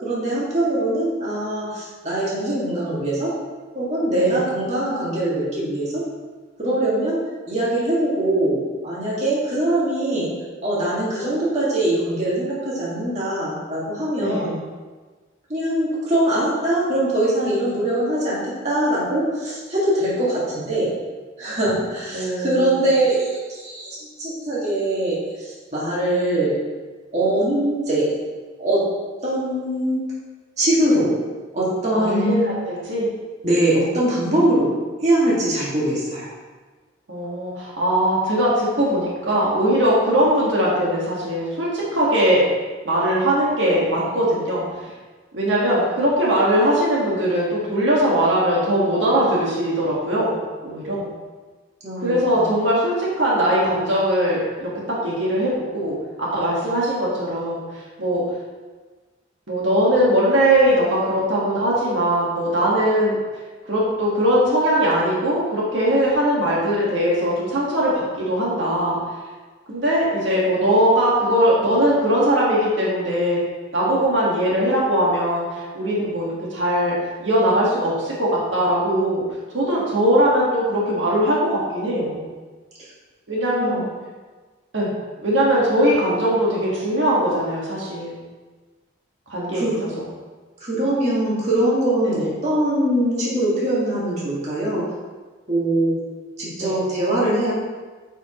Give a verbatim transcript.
그런데 한편으로는 '아 나의 정신 건강을 위해서 혹은 내가 건강한 관계를 맺기 위해서 그러려면 이야기를 해 보고 만약에 그 사람이 어 "나는 그 정도까지의 이 관계를 생각하지 않는다."라고 네. 하면 그냥 "그럼 알았다. 그럼 더 이상 이런 노력은 하지 않겠다."라고 해도 될 것 같은데 어. 그런데 이렇게 솔직하게 말을 언제 어떤 식으로 어떤 말을 해야 될지? 네 어떤 방법으로 해야 할지 잘 모르겠어요. 어. 아 제가 듣고 보니까 오히려 그런 분들한테는 사실 솔직하게 말을 하는 게 맞거든요. 왜냐면 그렇게 말을 하시는 분들은 또 돌려서 말하면 더 못 알아들으시더라고요 오히려. 그래서 아. 정말 솔직한 나의 감정을 이렇게 딱 얘기를 해 보고 아까 말씀하신 것처럼 뭐 뭐 "너는 원래 너가 그렇다고는 하지만 뭐 나는 그렇 또 그런 성향이 아니고 그렇게 해 하는 말들에 대해서 좀 상처를 받기도 한다. 근데 이제 뭐 너가 그걸 너는 그런 사람이기 때문에 나보고만 이해를 해라고 하면 우리는 뭐 이렇게 잘 이어나갈 수가 없을 것 같다."라고 저도 저라면 또 그렇게 말을 할 것 같긴 해요. 왜냐면 예. 왜냐면 저희 감정도 되게 중요한 거잖아요 사실. 관계에 그 있어서. 그러면 그런 건 네네. 어떤 식으로 표현을 하면 좋을까요? 뭐 직접 네. 대화를 해야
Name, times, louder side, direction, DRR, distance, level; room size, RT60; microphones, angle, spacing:
voice 1, 0.0-3.3 3.7-6.0 6.6-7.2 7.5-10.3 10.6-14.6 15.5-20.9 21.4-23.9 24.2-26.5 27.1-28.1 28.6-28.8 29.2-30.0 30.6-31.1 31.5-32.5 33.4-34.7 35.0-36.3 51.8-52.4 83.6-83.8 89.5-89.9 90.6-94.8 95.5-95.9 96.4-97.5, right 1 dB, 35° right, -7 dB, 2.1 m, -22 dB
voice 2, 22.1-22.8 31.9-33.1 37.1-42.5 42.9-44.6 45.3-50.4 50.6-51.1 52.0-54.7 55.0-55.5 55.8-57.6 58.0-58.2 59.5-63.2 63.7-69.0 69.7-73.4 73.7-79.2 79.5-82.2 83.3-83.9 84.7-84.9 85.2-88.2 89.3-89.9 96.6-96.7, equal, 80° right, -6 dB, 1.8 m, -20 dB
8.7 x 5.7 x 3.1 m, 1.3 s
head